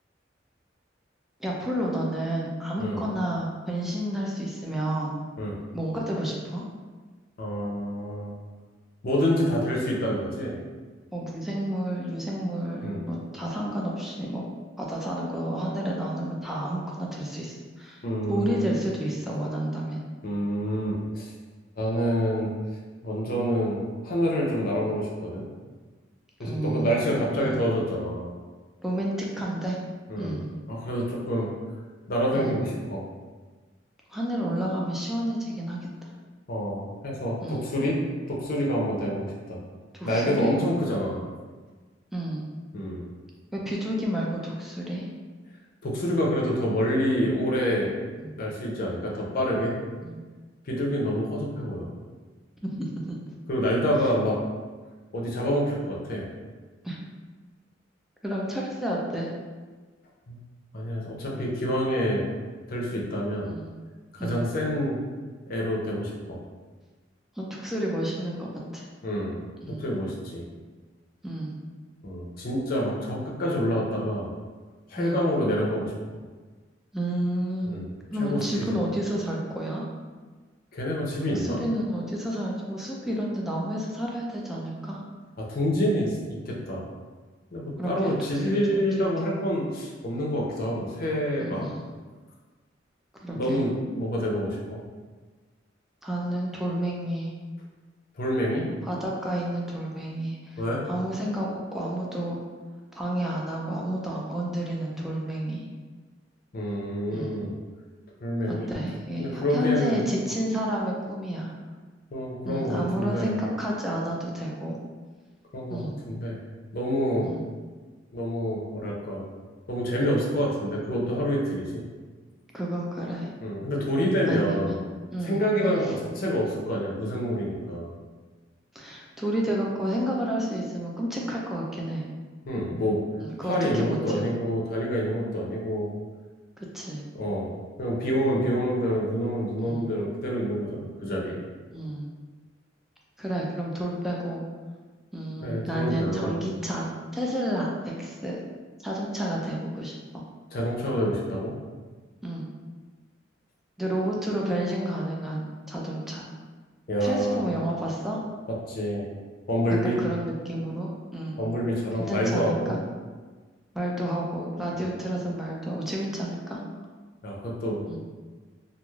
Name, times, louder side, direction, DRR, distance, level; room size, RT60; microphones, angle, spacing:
voice 1, 1.4-5.2 5.7-6.6 11.1-14.4 14.8-18.0 18.3-20.0 26.4-27.6 28.8-29.8 30.2-30.5 32.3-32.6 34.1-35.9 37.4-37.7 39.9-40.5 42.1-42.5 43.5-45.1 48.2-48.4 50.0-50.2 52.6-53.2 56.8-57.0 58.2-59.3 63.4-63.7 64.2-64.5 67.4-68.8 69.6-69.8 71.2-71.6 75.0-75.2 76.9-77.8 78.1-79.8 81.3-85.0 87.8-88.1 88.5-88.9 89.2-89.3 91.4-91.7 93.2-93.6 96.0-97.3 98.8-100.6 100.9-102.4 103.0-105.7 107.1-107.3 108.5-111.5 112.5-114.8 115.7-116.0 117.2-117.4 122.5-123.3 124.3-124.8 125.1-125.8 128.7-132.0 133.2-134.3 136.6-137.0 139.7-139.9 141.7-142.1 143.2-144.4 145.1-146.9 147.1-148.4 148.8-150.2 152.2-152.5 153.8-156.3 157.0-158.2 159.8-161.4 162.0-162.8 163.7-166.6 167.9-168.0, right 1 dB, ahead, -4 dB, 0.3 m, -30 dB
voice 2, 7.4-8.3 9.0-10.6 12.8-13.0 18.0-18.6 20.2-21.3 21.8-22.5 23.0-25.5 26.4-28.3 30.1-30.4 30.7-31.5 32.1-33.1 36.5-38.0 38.3-39.6 40.0-41.2 42.7-43.0 45.8-47.9 48.4-49.8 50.7-51.9 53.5-54.4 55.1-56.3 60.3-60.4 60.7-62.2 62.7-63.5 64.1-65.0 65.5-66.4 69.0-69.4 69.7-70.5 72.0-74.3 74.9-76.2 77.7-77.9 78.2-78.4 78.7-78.8 80.7-81.6 85.4-86.9 87.5-91.7 93.4-94.8 98.2-98.7 100.6-100.8 106.5-107.5 108.2-108.7 109.2-110.0 112.1-113.3 115.5-116.4 116.7-117.3 118.1-119.2 119.7-121.8 123.4-124.8 125.2-127.9 132.5-133.0 133.4-135.9 137.1-137.5 137.8-141.4 145.4-146.4 150.5-151.6 156.9-157.4 158.7-159.1 159.5-160.0 161.4-162.7 164.7-164.9 167.2-168.0, equal, 50° left, -3 dB, 0.6 m, -27 dB
3.1 x 2.4 x 2.3 m, 1.4 s
head